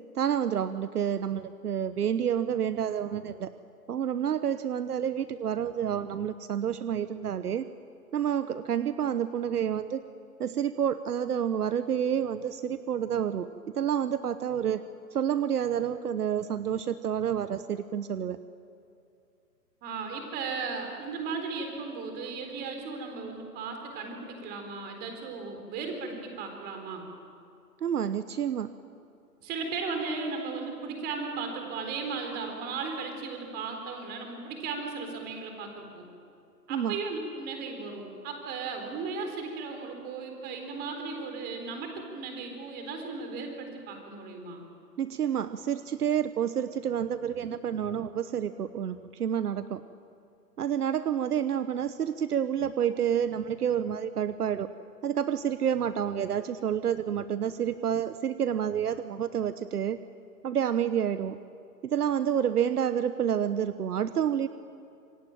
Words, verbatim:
தானா வந்துரும். அவங்களுக்கு நம்மளுக்கு வேண்டியவங்க, வேண்டாதவங்கன்னு இல்ல. அவங்க ரொம்ப நாள் கழிச்சு வந்தாலே வீட்டுக்கு வரது அவ நம்மளுக்கு சந்தோஷமா இருந்தாலே, நம்ம க கண்டிப்பா அந்த புன்னகைய வந்து சிரிப்போ அதாவது அவங்க வருகையே வந்து சிரிப்போட தான் வரும். இதெல்லாம் வந்து பார்த்தா ஒரு சொல்ல முடியாத அளவுக்கு அந்த சந்தோஷத்தோட வர சிரிப்புன்னு சொல்லுவேன். ஆ இப்ப இந்த மாதிரி இருக்கும்போது, எதையாச்சும் நம்ம வந்து பார்த்து கண்டுபிடிக்கலாமா? ஏதாச்சும் வேறுபடுத்தி பார்க்கலாமா? ஆமா, நிச்சயமா. சில பேர் வந்து நம்ம வந்து பிடிக்காம பார்த்துருப்போம். அதே மாதிரி தான் ரொம்ப நாள் கழிச்சு வந்து பார்த்தவங்கள நம்ம பிடிக்காம சில சமயங்கள்ல பார்த்துருப்போம். ஆமா. அப்பயும் அந்த புன்னகை வரும். அப்ப உண்மையா சிரிக்கிறவங்களுக்கும், இப்ப இந்த மாதிரி ஒரு நமட்டு புன்னகைக்கும் ஏதாச்சும் நம்ம வேறுபடுத்தி பார்க்க முடியுமா? நிச்சயமா. சிரிச்சுட்டே இருப்போம். சிரிச்சுட்டு வந்த பிறகு என்ன பண்ணுவோம்னா, உபசரிப்பு ஒண்ணு முக்கியமா நடக்கும். அது நடக்கும்போது என்ன ஆகும்னா, சிரிச்சுட்டு உள்ள போயிட்டு நம்மளுக்கே ஒரு மாதிரி கடுப்பாயிடும். அதுக்கப்புறம் சிரிக்கவே மாட்டோம். அவங்க ஏதாச்சும் சொல்றதுக்கு மட்டும் தான் சிரிப்பா சிரிக்கிற மாதிரியாவது முகத்த வச்சுட்டு, அப்படியே அமைதியாயிடுவோம். இதெல்லாம் வந்து ஒரு வேண்டா வெறுப்புல வந்து இருக்கும். அடுத்தவங்களையும்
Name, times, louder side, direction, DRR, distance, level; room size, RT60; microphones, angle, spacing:
voice 1, 0.1-3.5 3.9-7.7 8.1-10.0 10.4-14.8 15.1-18.4 27.8-28.7 36.7-37.0 45.0-49.8 50.6-54.7 55.0-60.0 60.4-61.4 61.8-64.5, right 9 dB, 65° right, 12 dB, 1.1 m, -29 dB
voice 2, 19.8-27.1 29.4-36.1 36.7-44.6, right 4 dB, 20° right, 4 dB, 4.1 m, -36 dB
27.0 x 24.5 x 9.0 m, 2.6 s
hypercardioid pair, 150°, 49 cm